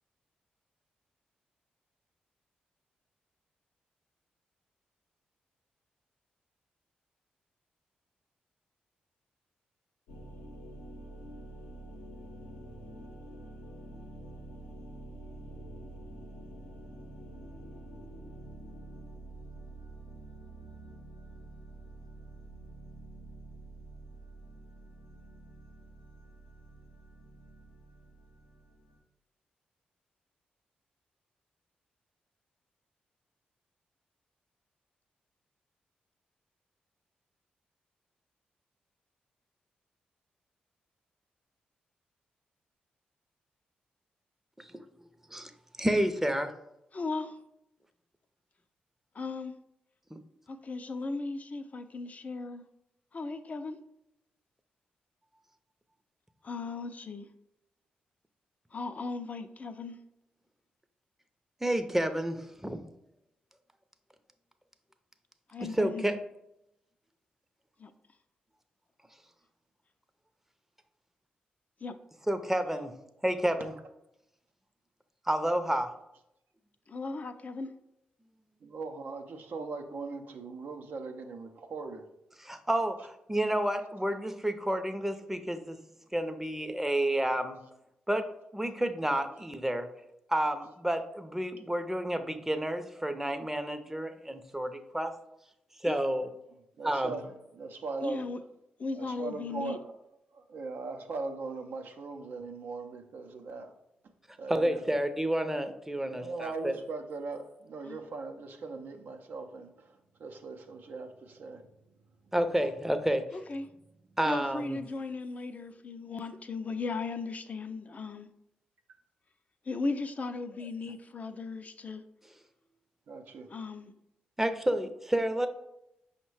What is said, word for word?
Hey, Sarah. Hello. Um, okay, so let me see if I can share. Oh, hey, Kevin. Uh, let's see. I'll, I'll invite Kevin. Hey, Kevin. I so, Ke- Yep. Yep. So, Kevin. Hey, Kevin. Aloha. Aloha, Kevin. Aloha. I just don't like going into rooms that are getting recorded. Oh, you know what? We're just recording this because this is going to be a, um, but we could not either. Um, but we, we're doing a beginners for Night Manager and Sortie Quest. So, that's um, why, that's why yeah, I'm, we thought it would be going, neat. Yeah, that's why I don't go to much rooms anymore because of that. Okay, uh, Sarah, do you wanna do you wanna no, stop I it? respect that. I, no, you're fine. I'm just gonna mute myself and just listen to what you have to say. Okay, okay. Okay. Feel um, free to join in later if you want to, but yeah, I understand. Um, we just thought it would be neat for others to. Gotcha. Um, Actually, Sarah, let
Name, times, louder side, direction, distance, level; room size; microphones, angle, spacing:
sound 1, 10.1-29.0, right 2 dB, 90° left, 0.7 m, -47 dB
voice 1, 45.8-46.5 50.1-50.2 61.6-62.8 65.7-66.2 72.3-73.0 73.2-73.7 75.3-75.9 82.4-85.8 86.1-87.6 88.1-89.9 90.3-95.1 95.8-96.3 96.8-97.2 104.5-106.8 112.3-113.2 114.2-114.8 124.4-125.5, right 1 dB, 10° right, 0.6 m, -30 dB
voice 2, 46.9-47.4 49.1-49.6 50.5-52.7 53.1-53.8 56.4-57.3 58.7-60.0 65.5-66.1 67.8-67.9 71.8-72.0 76.9-77.8 95.9-96.0 98.0-98.4 98.8-99.8 107.8-108.0 113.3-113.7 114.3-118.3 119.7-122.0 123.5-123.9, left 3 dB, 45° left, 0.4 m, -37 dB
voice 3, 78.6-82.1 96.8-98.3 98.9-99.9 100.3-103.8 104.4-104.8 106.1-111.7 123.1-123.5, right 3 dB, 70° right, 0.5 m, -40 dB
5.3 x 2.1 x 4.7 m
supercardioid pair, 40°, 4 cm